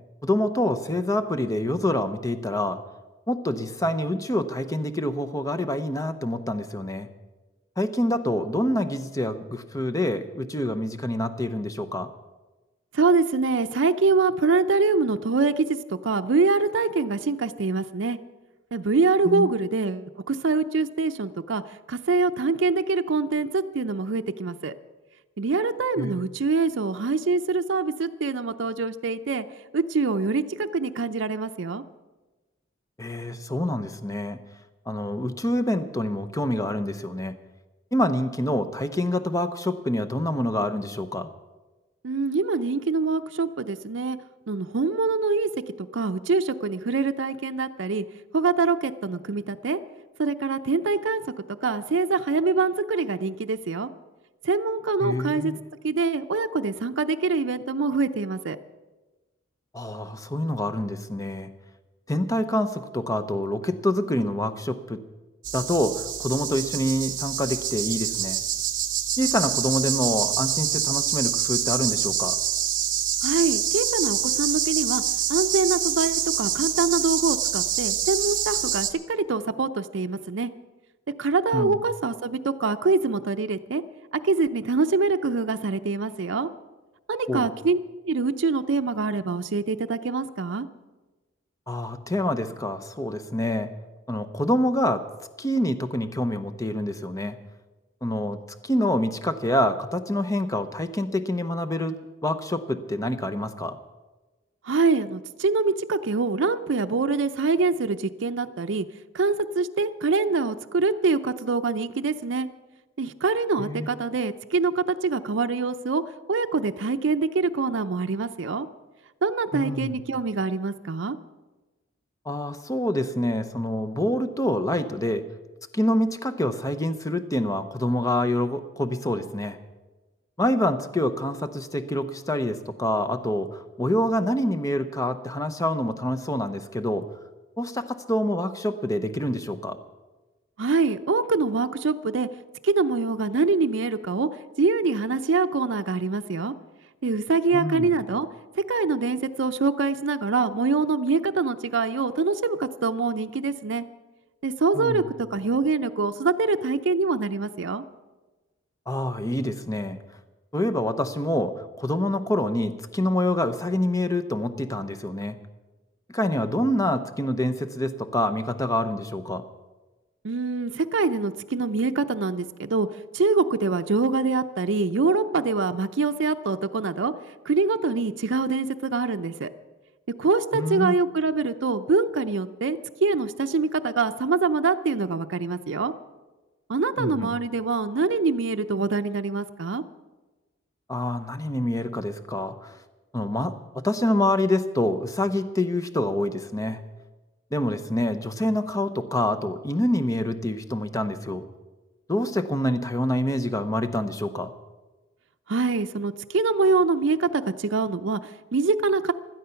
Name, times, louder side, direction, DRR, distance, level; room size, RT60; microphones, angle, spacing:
voice 1, 0.2-2.8 3.3-7.1 7.8-12.1 19.2-19.5 26.0-26.2 33.0-34.4 34.9-37.4 37.9-41.3 55.0-55.6 59.7-61.5 62.1-65.0 65.5-68.4 69.2-72.4 81.5-81.8 87.3-87.5 91.7-93.7 94.1-95.0 95.4-97.4 98.0-103.8 113.6-113.9 119.5-120.0 122.3-125.2 125.7-129.6 130.4-137.1 137.6-139.8 147.5-148.0 154.7-155.1 158.9-160.0 160.5-165.4 166.1-169.4 180.5-181.0 187.0-187.3 190.9-192.8 193.1-193.6 193.8-196.8 197.5-201.4 202.1-204.5, left 1 dB, 15° left, 9 dB, 0.8 m, -26 dB
voice 2, 12.9-18.2 18.7-21.6 21.9-24.7 25.4-29.4 29.7-31.8 42.0-44.2 44.5-45.5 45.9-48.0 48.3-49.8 50.2-51.2 51.6-53.9 54.4-55.5 55.8-58.6 73.2-75.0 75.3-80.5 81.2-83.8 84.2-86.5 87.1-87.8 88.0-90.7 104.7-108.9 109.1-112.5 113.0-116.0 116.3-118.7 119.2-121.2 140.6-142.3 142.6-144.3 144.6-146.5 147.0-148.3 148.6-153.8 154.4-157.8 170.2-172.9 173.1-177.1 177.5-179.5 180.2-185.9 186.7-189.8 205.5-208.2 208.5-209.1, right 4 dB, 70° right, 7 dB, 0.5 m, -24 dB
sound 1, 65.4-78.9, right 10 dB, 45° right, 1.0 m, -26 dB
16.5 x 12.5 x 5.7 m, 1.2 s
head